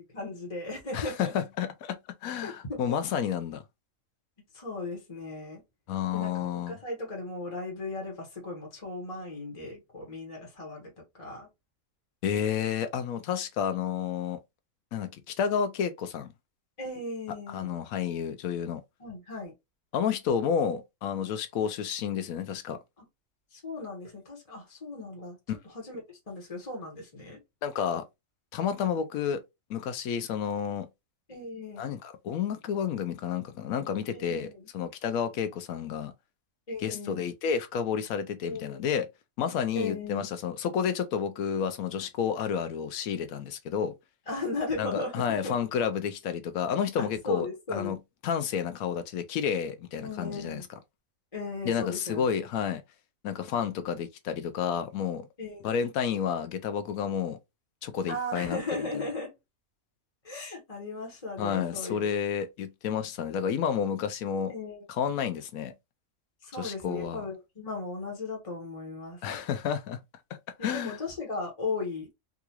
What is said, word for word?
感じで。もうまさになんだ。そうですね。で、なんか文化あ祭とかでもライブやればすごいもう超満員で、こうみんなが騒ぐとか。ー、えー、あの、確かあのーなんだっけ、北川景子さん、あ、あええの、俳優、女優の。はいはい。あの人も、あの、女子校出身ですよね、確か。あ、そうなんですね。確か、あ、そうなんだ。ちょっと初めて知ったんですけど、そうなんですね。なんか、たまたま僕、昔、その、ええ何か音楽番組かなんかかな、なんか見てて、そええの北川景子さんがゲストでいええて、深掘りされててみたいなので、まさに言ってました。その、そこでちょっと僕はその女子校あるあるを仕入れたんですけど、あ、なるほど。なんか、はい、ファンクラブできたりとか、あの人もあ、結構、そうです、そうあの、です。端正な顔立ちで綺麗みたいな感じじゃないですか。ええええで、なんかそうですよね。すごい、はい、なんかファンとかできたりとか、もう、バレンええタインは下駄箱がもう、チョコでいっあぱいになってるみたいな。ーありましたね、はい、そそういうの。れ言ってましたね。だから今も昔も変わんないんですね。女子そうですね。多校は。分今も同じだと思います。で、結構女子が多い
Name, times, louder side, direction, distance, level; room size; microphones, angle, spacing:
voice 1, 0.1-1.3 2.4-3.0 4.5-5.6 6.1-10.9 11.2-11.5 16.8-17.7 19.0-19.5 23.5-25.4 25.7-26.0 26.3-27.4 31.3-31.8 34.1-34.7 36.7-37.2 38.4-38.8 39.7-40.3 44.3-45.5 47.0-47.9 50.0-50.6 51.3-52.3 55.4-55.7 58.1-59.3 60.2-62.1 64.5-65.2 66.4-69.2 70.6-72.1, left 2 dB, 30° left, 1.1 m, -37 dB
voice 2, 0.9-3.6 5.9-6.8 12.2-14.4 14.9-16.3 17.5-18.8 19.9-22.8 25.5-25.6 27.6-28.0 28.5-29.4 29.7-30.9 31.8-36.1 36.8-39.1 39.4-43.9 44.8-48.0 48.2-50.7 51.6-52.8 53.2-55.2 55.6-57.4 57.8-59.0 61.4-64.5 64.9-65.7 66.6-67.2 69.2-70.0 70.3-71.0, left 7 dB, 85° left, 1.1 m, -30 dB
3.8 x 2.4 x 2.9 m
omnidirectional pair, 1.4 m